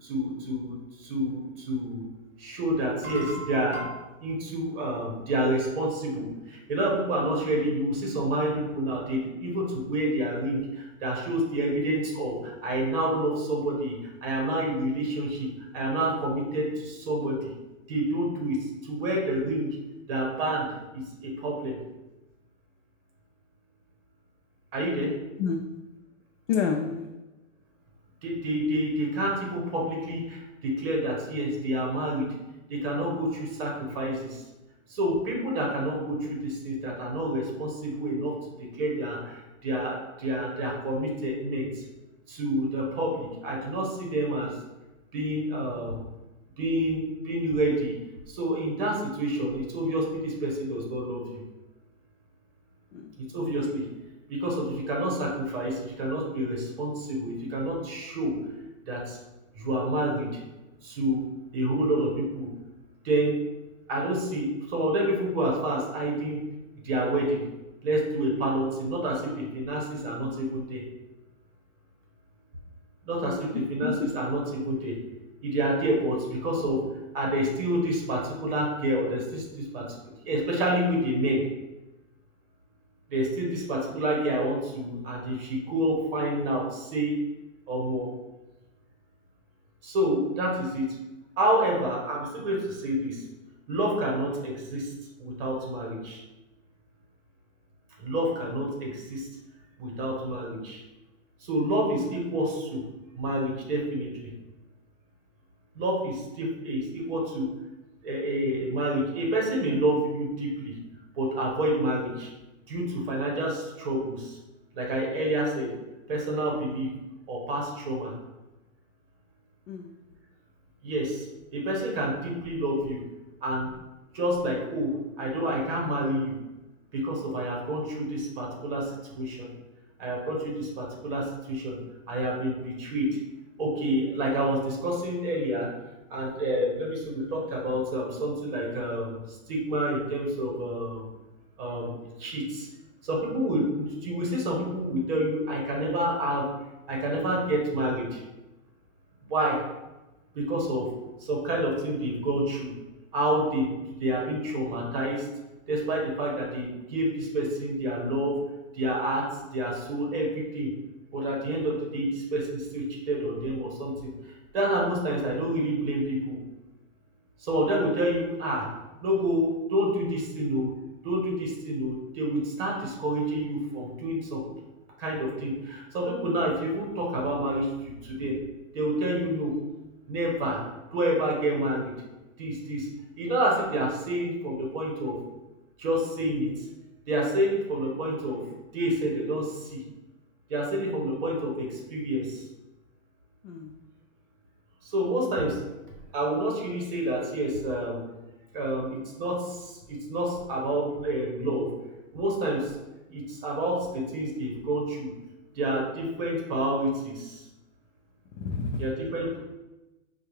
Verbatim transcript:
to to to to show that yes they are into um, they are responsible. A lot of people are not ready. You will see some married people now, they even to wear their ring that shows the evidence of I now love somebody, I am now in a relationship, I am now committed to somebody. They don't do it. To wear the ring, the band is a problem. Are you there? Yeah. They, they, they, they can't even publicly declare that yes they are married. They cannot go through sacrifices. So people that cannot go through these things, that are not responsible enough to declare their their their, their commitment to the public, I do not see them as being uh, being being ready. So in that situation, it's obviously this person does not love you. It's obviously because of if you cannot sacrifice, if you cannot be responsible, if you cannot show that you are married to a whole lot of people, then I don't see some of them even go as far as hiding their wedding. Let's do a parlor thing, not as if the finances are not even there. Not as if the finances are not even there. If they are there, but because of and there's still this particular girl, there's this this particular especially with the men, there's still this particular girl I want to, and if she go find out, say or more. So that is it. However, I'm still going to say this: love cannot exist without marriage. Love cannot exist without marriage. So love is equals to marriage definitely. Love is still is equal to a, a marriage. A person may love you deeply but avoid marriage due to financial struggles, like I earlier said, personal belief or past trauma. Yes, a person can deeply love you and just like, oh, I know I can't marry you because of I have gone through this particular situation. I have gone through this particular situation. I have been betrayed. Okay, like I was discussing earlier, and uh, let me see, we talked about um, something like um, stigma in terms of um um, cheats. Some people will, you will see some people will tell you, I can never have, I can never get married. Why? Because of some kind of thing they've gone through, how they they have been traumatized, despite the fact that they gave this person their love, their heart, their soul, everything. But at the end of the day, this person still cheated on them or something. That's why most times I don't really blame people. Some of them will tell you, ah, no go, don't do this thing, no, don't do this thing, no. They will start discouraging you from doing some kind of thing. Some people now, if you even talk about marriage to, to them, they will tell you no, never, don't ever get married. This, this. It's not as if they are saying from the point of just saying it. They are saying it from the point of they said they don't see. They are saying it from the point of experience. So most times, I will not really say that yes, um, um, it's not it's not about uh, love. Most times, it's about the things they've gone through. There are different priorities. There are different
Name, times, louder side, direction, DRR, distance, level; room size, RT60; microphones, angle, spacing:
voice 1, 0.0-2.0 2.4-15.5 15.7-17.5 17.9-19.8 20.1-20.7 20.9-21.8 24.7-25.1 28.2-32.3 32.7-34.4 34.9-38.3 38.8-41.8 42.3-44.6 45.1-46.0 46.6-48.0 48.3-51.4 53.2-53.9 54.3-58.4 58.9-59.2 59.5-60.4 60.8-61.2 61.5-62.5 63.0-63.4 63.9-66.4 66.8-67.4 67.8-70.8 73.0-75.0 75.4-76.8 77.1-79.9 80.2-81.4 83.1-87.1 87.7-88.1 89.8-90.9 91.4-93.2 93.7-94.9 95.2-96.2 98.0-99.3 99.8-100.8 101.4-102.8 103.1-104.3 105.7-107.5 108.0-110.8 111.1-112.3 112.7-114.4 114.7-115.7 116.1-116.9 117.3-118.2 120.8-123.0 123.4-123.7 124.1-126.4 126.9-129.5 130.0-131.8 132.1-133.2 133.6-135.7 136.1-139.2 139.5-141.0 141.6-141.9 142.2-142.7 143.0-146.5 146.9-148.2 149.2-149.6 150.3-150.9 151.2-152.7 153.1-153.7 154.0-155.3 155.7-158.4 158.7-159.3 159.5-160.7 161.1-166.4 167.4-168.7 169.0-170.7 171.0-174.4 175.0-178.4 178.7-179.5 180.1-180.6 180.9-181.9 182.4-182.9 183.2-185.2 185.8-186.6 187.1-188.4 188.7-189.8 190.5-192.4 194.8-195.6 196.1-198.0 198.5-201.7 202.1-202.7 203.1-205.1 205.5-207.4 208.8-209.4, right 1 dB, 45° right, 0 dB, 1.2 m, -28 dB
voice 2, 26.5-27.1 52.9-53.1 73.2-73.5 73.8-73.9 102.1-102.2 119.7-119.9 193.4-193.7 208.4-208.8, left 6 dB, 60° left, 2 dB, 0.5 m, -29 dB
4.4 x 2.3 x 3.1 m, 1.0 s
hypercardioid pair, 155°, 39 cm